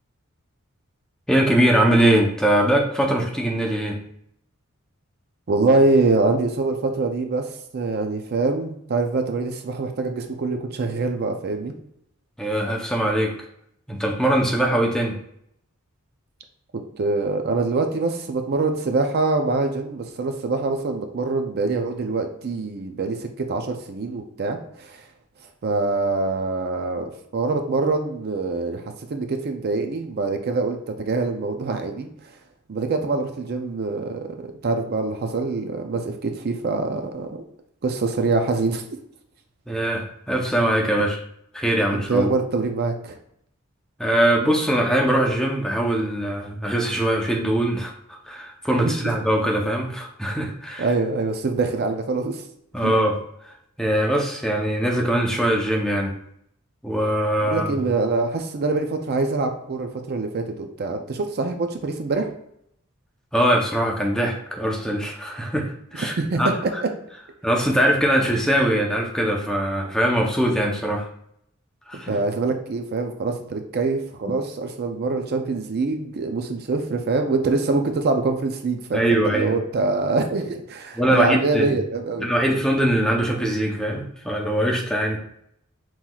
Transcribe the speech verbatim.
ايه يا كبير، عامل ايه؟ انت بقالك فترة مش بتيجي النادي ليه؟ والله عندي إصابة الفترة دي، بس يعني فاهم انت عارف بقى تمارين السباحة محتاجة الجسم كله يكون شغال بقى، فاهمني. ايه الف سلام عليك. انت بتمرن سباحة وايه تاني؟ كنت أنا دلوقتي بس بتمرن سباحة مع جيم، بس أنا السباحة مثلا بتمرن بقالي أهو دلوقتي بقالي سكة عشر سنين وبتاع. ف... فأنا بتمرن آه، حسيت إن كتفي مضايقني، بعد كده قلت أتجاهل الموضوع عادي. بعد كده طبعا رحت الجيم، آه، تعرف بقى اللي حصل، آه، مزق في كتفي. ف قصة سريعة حزينة. ايه الف سلام عليك يا باشا. خير يا عم ان انت ايه شاء اخبار الله. التمرين معاك؟ أه بص، انا حاليا بروح الجيم، بحاول آه، اخس شوية واشيل دهون فورمة السلاح بقى وكده، فاهم؟ ايوه ايوه، الصيف داخل على خلاص. اه. آه، بس يعني نازل كمان شوية الجيم يعني. و بقول لك ايه، انا حاسس ان انا بقالي فتره عايز العب كوره الفتره اللي فاتت وبتاع. انت شفت صحيح ماتش باريس امبارح؟ اه بصراحة كان ضحك ارسنال. انا اصلا انت عارف كده، انا تشيلساوي يعني، عارف كده ف- فاهم، مبسوط يعني بصراحة. انت عايز بالك ايه، فاهم؟ خلاص انت بتكيف، خلاص ارسنال بره الشامبيونز ليج موسم صفر، فاهم؟ وانت لسه ممكن تطلع بكونفرنس ليج، فاهم؟ فانت ايوه اللي هو ايوه. انت وانا يعني الوحيد مية مية، فاهم انا قوي. الوحيد في لندن اللي عنده شامبيونز ليج، فاهم؟ فاللي هو قشطه يعني.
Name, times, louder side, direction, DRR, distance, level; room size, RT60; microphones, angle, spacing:
voice 1, 1.3-4.0 12.4-13.3 13.9-15.2 39.7-41.2 41.5-42.3 44.0-50.9 52.7-53.2 53.8-56.1 56.8-57.7 63.3-66.5 67.4-71.1 71.9-72.2 78.9-79.5 81.0-81.7 82.2-85.2, right 1 dB, 5° left, 0 dB, 0.6 m, -22 dB
voice 2, 5.5-11.7 16.7-25.0 25.6-28.8 29.1-32.1 32.7-37.4 37.8-38.8 41.9-43.2 50.8-52.4 52.8-52.9 57.4-62.3 66.2-66.9 71.9-82.3, right 3 dB, 50° right, 5 dB, 0.5 m, -24 dB
5.5 x 3.0 x 2.3 m, 0.72 s
head